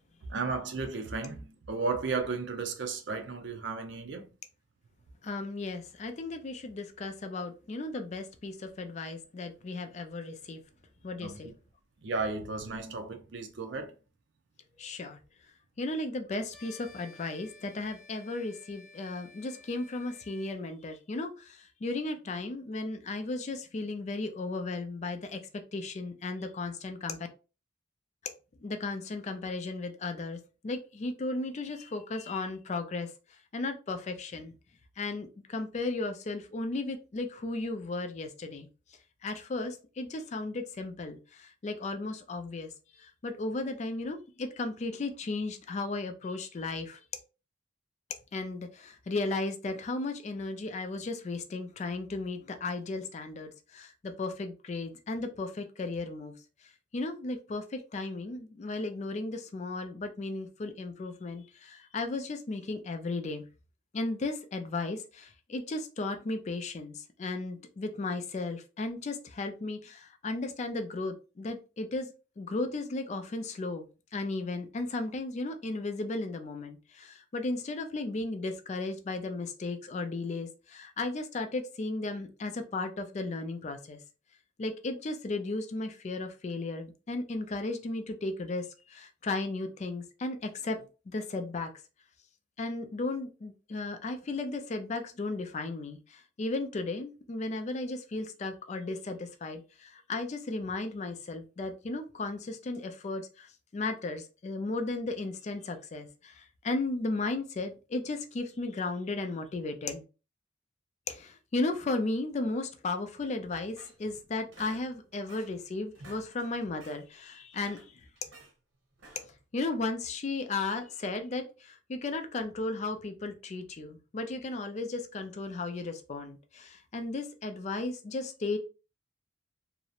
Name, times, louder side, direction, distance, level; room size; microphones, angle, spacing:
voice 1, 0.3-4.3 11.2-11.4 12.0-14.0, right 4 dB, 65° right, 0.5 m, -34 dB
voice 2, 5.2-10.6 11.0-11.5 14.8-15.2 15.8-27.2 28.6-34.5 35.0-38.7 39.2-47.0 48.3-56.3 56.9-63.5 63.9-73.9 74.1-84.0 84.6-91.7 92.6-110.0 111.1-117.9 119.5-128.6, left 2 dB, 35° left, 0.3 m, -35 dB
sound 1, 16.5-20.6, left 4 dB, ahead, 0.8 m, -55 dB
sound 2, 113.5-114.2 114.5-115.6 115.9-116.3 116.6-117.0 117.4-118.5 118.9-119.4, right 2 dB, 85° right, 0.9 m, -53 dB
2.8 x 2.0 x 2.4 m
head